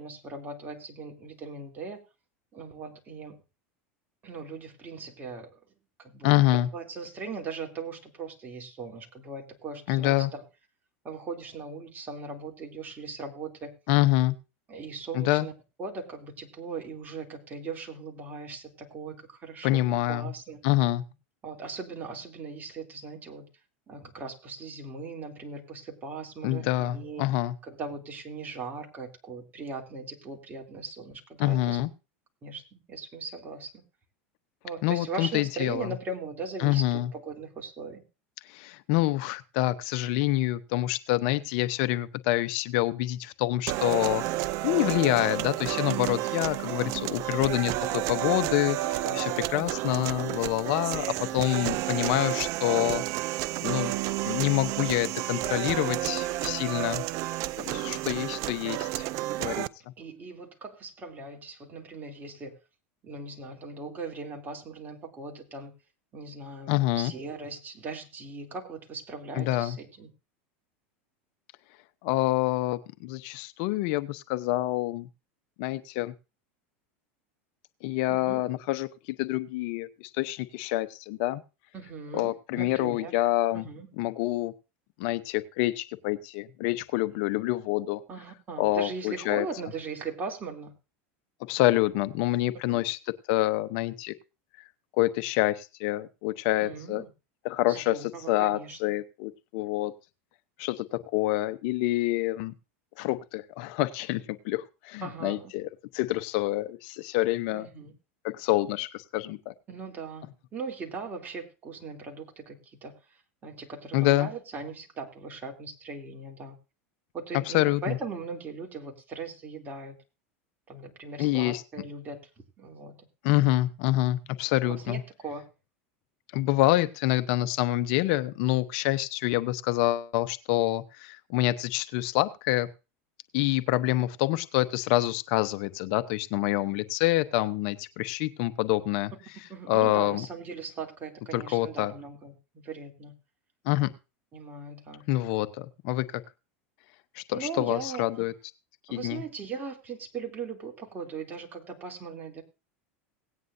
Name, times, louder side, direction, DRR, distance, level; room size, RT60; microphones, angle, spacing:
voice 1, 0.0-2.0 2.5-3.4 4.2-5.6 6.0-6.4 6.7-10.4 11.0-13.7 14.7-15.5 15.8-19.8 20.1-20.6 21.4-23.5 23.9-27.2 27.6-31.8 32.4-33.8 34.6-38.0 46.7-47.2 48.9-49.8 57.7-58.0 58.4-58.6 60.0-62.5 63.0-65.7 66.1-70.1 78.1-78.4 81.7-83.1 83.5-83.9 88.1-90.7 92.7-92.9 96.6-97.1 97.6-98.9 105.0-105.5 107.5-107.9 109.7-116.6 117.1-120.0 120.7-122.2 122.6-123.1 124.6-125.5 139.5-143.2 144.3-145.1 147.3-148.3 148.9-152.4, right 4 dB, 30° right, 1 dB, 3.1 m, -39 dB
voice 2, 6.2-6.7 9.9-10.3 13.9-14.4 15.1-15.5 19.6-20.3 20.6-21.0 26.4-27.5 31.4-31.9 34.8-35.9 36.6-37.1 38.5-48.8 49.1-53.0 53.6-53.9 54.2-57.0 57.6-59.1 59.4-59.7 66.7-67.1 69.4-69.8 72.0-75.1 75.6-76.1 77.8-78.9 79.2-81.4 82.1-83.6 84.0-84.5 85.0-88.0 88.6-89.4 91.5-94.1 95.0-97.0 97.4-99.9 100.6-102.5 103.0-105.7 105.9-107.7 108.2-109.5 113.9-114.3 117.5-118.0 121.2-121.6 123.2-125.0 126.3-132.7 133.3-139.1 139.7-140.2 141.3-141.9 143.6-143.9 145.1-146.2 147.2-148.3 148.9-149.2, left 16 dB, 60° left, 11 dB, 0.9 m, -27 dB
sound 1, 43.7-59.7, right 16 dB, 50° right, 0.5 m, -31 dB
18.0 x 9.3 x 2.7 m, 0.29 s
hypercardioid pair, 110°, 7 cm